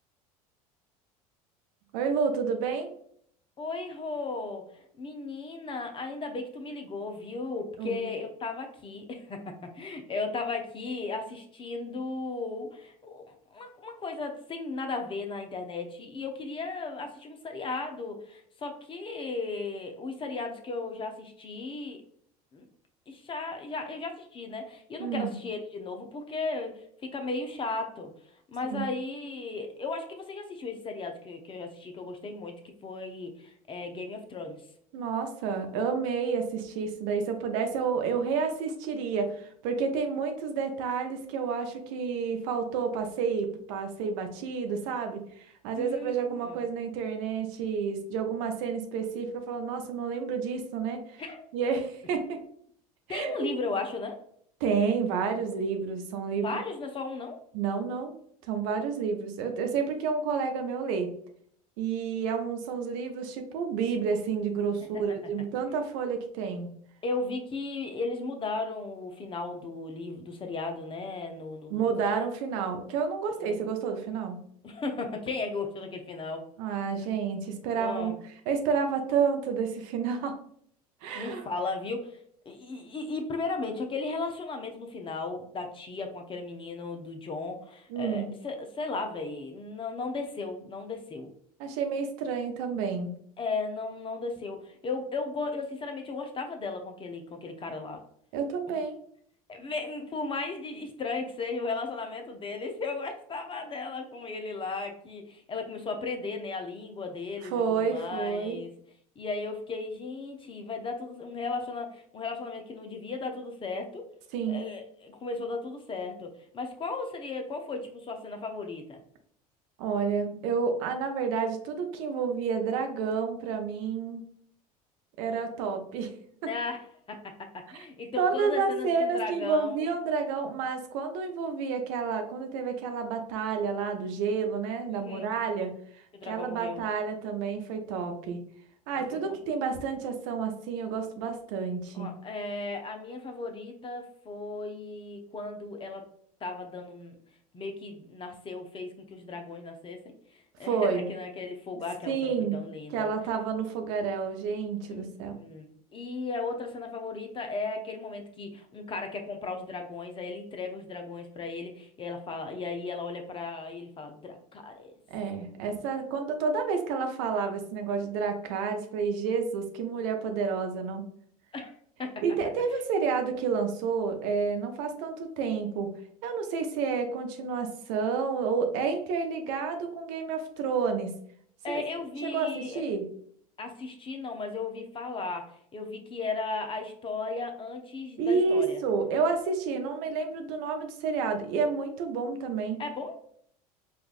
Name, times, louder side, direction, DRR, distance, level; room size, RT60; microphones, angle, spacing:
voice 1, 1.9-2.9 7.8-8.0 25.0-25.4 28.6-28.8 34.9-51.2 51.5-52.4 53.1-53.5 54.6-56.6 57.5-58.2 58.5-61.1 61.8-66.7 71.7-74.4 76.6-78.1 78.5-80.4 81.0-81.5 87.9-88.3 91.6-93.1 98.3-99.0 107.5-108.6 114.3-114.6 119.8-124.2 125.2-126.1 127.7-127.9 128.2-135.7 136.2-138.4 138.9-142.1 150.6-151.1 152.1-152.6 152.9-155.4 165.1-171.1 172.2-175.9 176.2-181.1 181.7-181.8 182.2-183.1 188.2-192.8, right 5 dB, 60° right, 5 dB, 0.6 m, -30 dB
voice 2, 3.6-22.0 22.5-22.6 23.1-28.1 28.5-34.6 45.7-46.6 51.2-51.5 53.1-54.2 56.4-57.4 64.8-64.9 67.0-71.9 73.4-73.6 74.6-76.5 77.8-78.2 81.1-82.2 82.5-91.3 93.4-98.0 99.5-108.7 109.2-114.1 114.5-119.0 126.4-129.9 134.9-135.3 136.1-136.8 138.9-139.4 141.9-146.0 146.4-147.2 147.5-153.1 154.9-155.0 155.3-164.9 171.5-171.7 172.0-172.2 181.6-182.8 183.6-188.8 192.8-193.2, left 3 dB, 25° left, 5 dB, 0.7 m, -36 dB
4.5 x 2.4 x 2.4 m, 0.65 s
hypercardioid pair, 70°, 19 cm